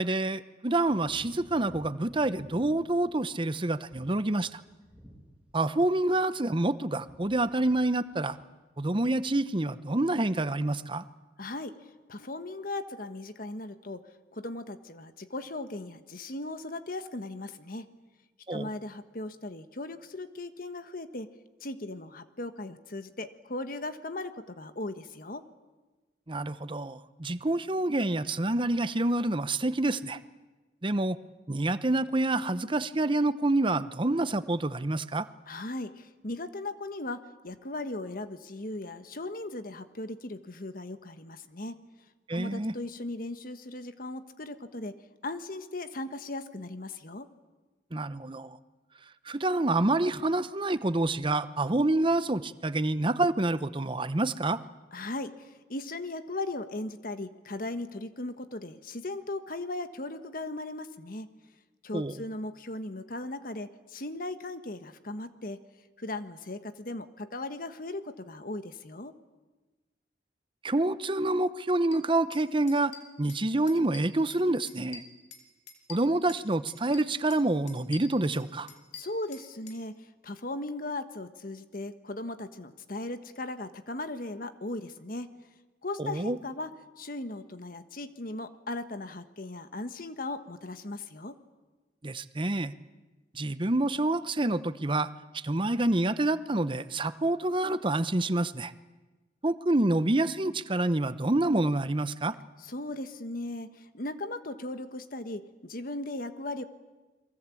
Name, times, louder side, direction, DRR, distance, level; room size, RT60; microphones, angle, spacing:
voice 1, 0.0-4.6 5.5-8.4 8.8-11.0 18.5-18.7 26.3-30.2 30.8-31.2 31.5-35.3 42.3-42.7 47.9-48.6 49.3-54.6 61.9-62.2 70.6-72.9 73.2-75.0 75.9-78.7 86.0-86.4 92.0-92.7 93.3-98.7 99.4-102.3, right 2 dB, 30° right, 13 dB, 0.9 m, -27 dB
sound 1, 0.8-5.8 6.1-6.7 7.0-7.8 8.1-8.4, equal, 10° right, 7.2 m, -52 dB
voice 2, 11.4-11.7 12.1-17.9 18.5-21.3 21.6-25.4 35.5-41.8 42.3-45.0 45.2-47.3 54.9-61.3 61.8-65.6 66.0-69.2 79.0-85.3 85.8-91.4 102.6-106.6, left 2 dB, 55° left, 10 dB, 1.4 m, -38 dB
sound 2, 71.9-72.0 72.3-72.4 72.7-73.4 73.7-74.4 74.7-76.4 76.7-77.4 77.7-79.8, left 6 dB, 90° left, 3.4 m, -47 dB
29.5 x 22.5 x 8.5 m, 1.2 s
head